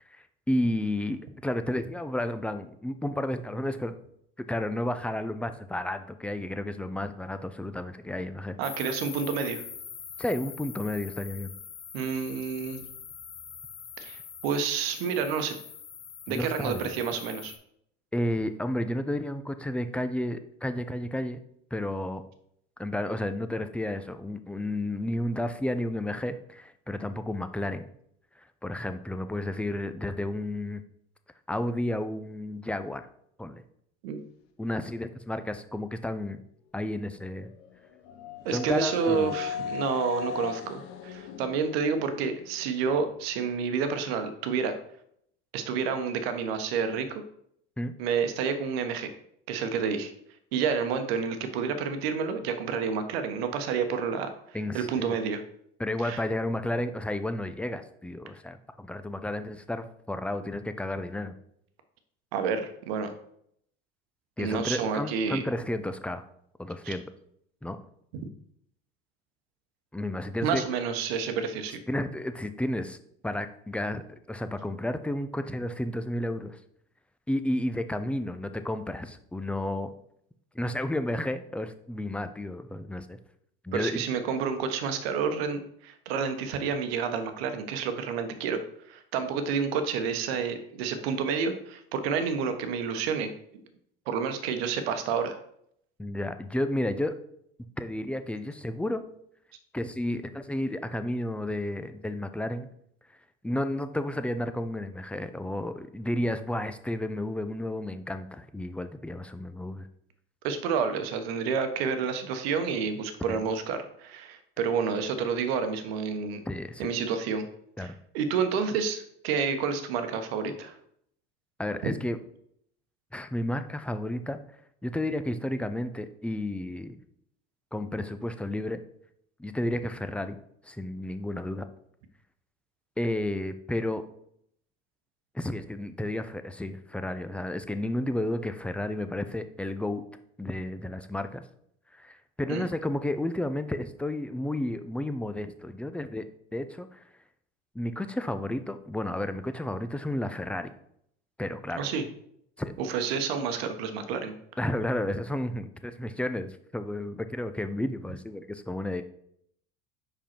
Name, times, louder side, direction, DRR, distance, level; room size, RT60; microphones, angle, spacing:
voice 1, 0.1-4.0 4.5-8.6 10.2-11.5 16.3-16.9 18.1-21.4 21.7-22.2 22.8-27.9 28.6-30.8 31.5-33.0 33.4-33.6 34.6-36.4 36.7-37.5 38.5-39.4 47.8-47.9 54.5-55.2 55.8-61.3 64.4-66.2 66.6-67.0 67.6-67.8 69.9-70.6 71.9-73.0 73.2-76.6 77.3-79.9 80.5-83.2 83.6-84.0 96.0-97.2 97.8-99.0 99.7-102.7 103.4-109.9 113.3-113.4 116.5-116.9 117.8-117.9 121.6-122.2 123.1-124.4 124.8-127.0 127.7-128.8 129.4-130.4 130.6-131.6 133.0-134.0 135.3-140.0 140.4-141.4 141.9-147.0 147.7-150.7 151.4-151.8 152.6-152.7 154.6-159.0, left 1 dB, 5° left, 10 dB, 0.5 m, -32 dB
sound 1, 8.6-17.6, left 7 dB, 35° left, 1.2 m, -43 dB
voice 2, 8.6-9.6 11.9-12.8 14.0-15.5 16.3-17.5 34.0-34.2 38.4-44.7 45.5-47.2 48.0-49.1 49.5-50.1 50.5-55.4 56.0-56.2 62.3-63.1 64.4-65.4 66.8-66.9 68.2-68.3 70.4-71.8 83.7-88.6 88.9-93.3 94.1-95.4 110.4-116.4 116.8-117.5 117.8-120.8 121.8-121.9 142.5-142.6 151.7-152.0 152.8-154.3, right 6 dB, 75° right, 8 dB, 1.0 m, -29 dB
sound 2, 37.2-43.1, left 7 dB, 65° left, 1.0 m, -38 dB
5.5 x 5.0 x 4.4 m, 0.70 s
hypercardioid pair, 85°, 31 cm